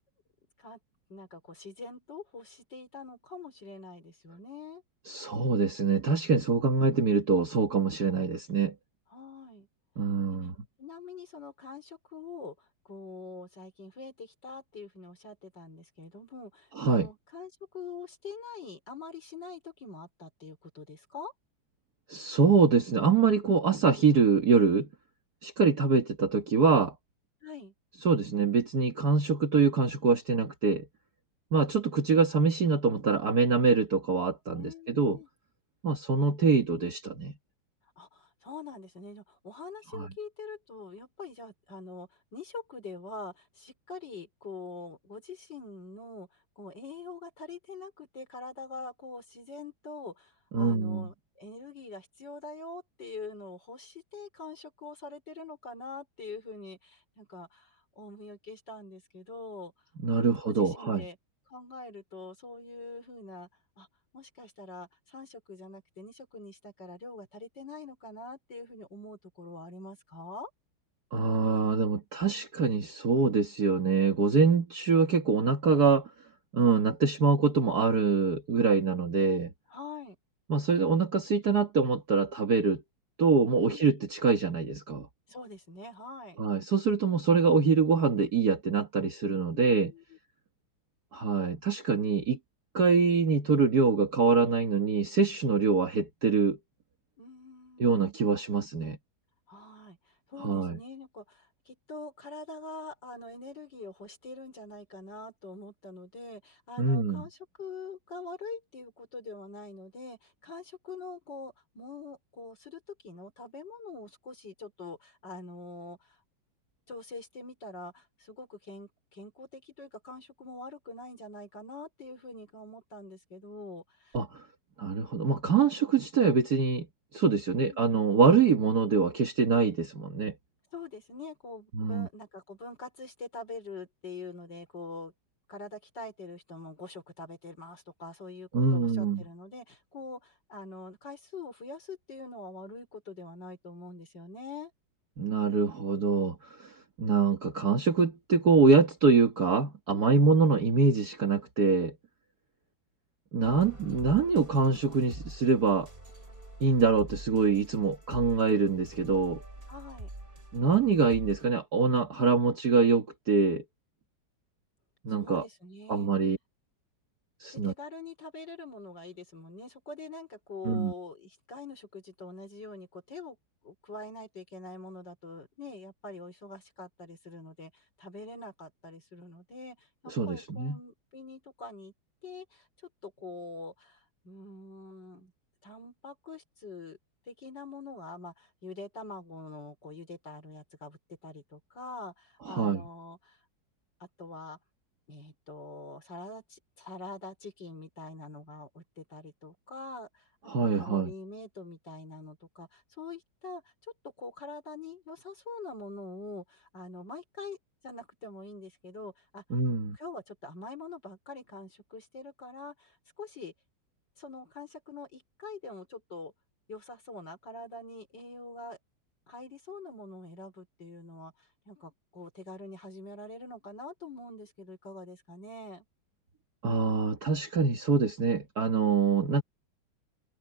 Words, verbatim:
かなんかこう自然と欲していたのかもしれないですよね。そうですね、確かにそう考えてみると、そうかもしれないですね。はい。うーえ、ん。ちなみにその間食をこう最近増えてきたっていうふうにおっしゃってたんですけれども、そはい。の間食をしてない、あまりしない時もあったっていうことですか？そうですね、あんまりこう朝、昼、夜、しっかり食べてた時は、はい。そうですね、別に間食という間食はしてなくて、まあ、ちょっと口が寂しいなと思ったら飴舐めるとかはあったんうですけど、ーん。まあ、その程度でしたね。あ、そうなんですね。じゃ、お話を聞はい。いてると、やっぱりじゃあ、あの、に食ではしっかりこう、ご自身のこう栄養が足りてなくて、体がこう自然とうん。あの、エネルギーが必要だよっていうのを欲して間食をされてるのかなっていう風に、なんかお見受けしたんですけど、あの、ご自なるほど、はい。身で考えると、そういう風な、あ、もしかしたらさん食じゃなくてに食にしたから量が足りてないのかなっていう風に思うところはありますか？ああ、でも確かにそうですよね。午前中は結構お腹が、うん、鳴ってしまうこともあるぐらいなので、はい。ま、それでお腹空いたなって思ったら食べると、もうおうん、昼って近いじゃないですか。そうですね、はい。はい、そうするともうそれがお昼ご飯でいいやってなったりするので、はい、確かにいっかいに摂る量が変わらないのに、摂取の量は減ってるうーようなん。気はしますね。はい、そうですはい。ね。なんかきっと体があのエネルギーを欲しているんじゃないかなと思ったので、あのうん。間食が悪いっていうことではないので、間食のこう、もうこうする時の食べ物を少しちょっとあの調整してみたら、すごくけん健康的というか、感触も悪くないんじゃないかなっていう風にか思ったんですけど。あ、なるほど。ま、間食自体は別に、そうですよね。あの、悪いものでは決してないですもんね。そうですね、こう、ぶんうん。なんかこう分割して食べるっていうので、こう、体鍛えてる人もご食食べてますとか、そういううことをおっしゃってん。るので、こう、あの、回数を増やすっていうのは悪いことではないと思うんですよね。なるほど。なんか間食ってこうおやつというか、甘いもののイメージしかなくて、なん何を間食にすすればいいんだろうってすごいいつも考えるんですけど、はい。何がいいんですかね？おな腹持ちが良くて、なんかそうですね。あんまりすで、な手軽に食べれるものがいいですもんね。そこでなんかうん、こう、いっかいの食事と同じように、こう手を加えないといけないものだと、ね、やっぱりお忙しかったりするので、食べれなかったりするので、やっそうぱりコですね。ンビニとかに行って、ちょっとこう、うーん、タンパク質的なものが、まあ、ゆで卵のこう茹でてあるやつが売ってたりとか、あはい。の、あとはえっと、サラダチサラダチキンみたいなのが売ってたりとか、あとカロはいはい。リーメイトみたいなのとか、そういったちょっとこう体に良さそうなものを、あの、毎回じゃなくてもいいんですけど、あ、うん。今日はちょっと甘いものばっかり間食してるから、少しその間食のいっかいでもちょっと良さそうな、体に栄養が入りそうなものを選ぶっていうのは、なんかこう手軽に始められるのかなと思うんですけど、いかがですかね？ああ、確かにそうですね。あの、なん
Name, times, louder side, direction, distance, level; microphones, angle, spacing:
voice 1, 1.1-4.8 9.1-9.7 10.8-21.3 27.4-27.7 34.5-35.3 38.0-59.7 60.2-61.2 61.5-63.5 63.8-63.9 64.1-70.5 79.7-80.2 83.5-83.9 85.3-86.4 89.5-90.2 97.2-98.0 99.5-116.2 116.9-124.2 127.6-127.9 130.7-135.1 135.5-144.7 149.9-150.3 159.7-160.1 165.1-166.1 167.5-173.4 173.6-181.9 182.2-182.7 183.0-185.3 185.6-187.0 187.3-193.4 194.2-194.6 195.1-200.3 200.6-203.6 204.2-207.6 207.8-209.4 209.7-213.5 214.2-216.3 216.7-218.8 219.3-225.8, left 3 dB, 55° left, 5.4 m, -44 dB
voice 2, 5.1-8.8 10.0-10.5 16.8-17.1 22.1-24.9 25.4-27.0 28.1-30.9 31.5-35.2 35.8-37.3 39.9-40.1 50.5-51.1 60.0-61.0 71.1-76.1 76.5-79.5 80.5-82.8 83.2-85.1 86.4-89.9 91.1-92.4 92.7-96.6 97.8-99.0 100.4-100.8 106.8-107.2 124.1-124.3 124.8-126.9 127.1-130.4 131.7-132.1 138.5-139.2 145.2-152.0 153.3-155.9 156.6-159.4 160.5-163.6 165.0-165.4 165.9-166.4 167.4-167.7 170.6-170.9 180.1-180.8 192.5-192.8 200.5-201.1 209.5-210.0 226.6-229.4, right 5 dB, 50° right, 2.1 m, -25 dB
sound 1, 153.4-161.5, right 1 dB, 25° right, 5.1 m, -46 dB
omnidirectional pair, 2.2 m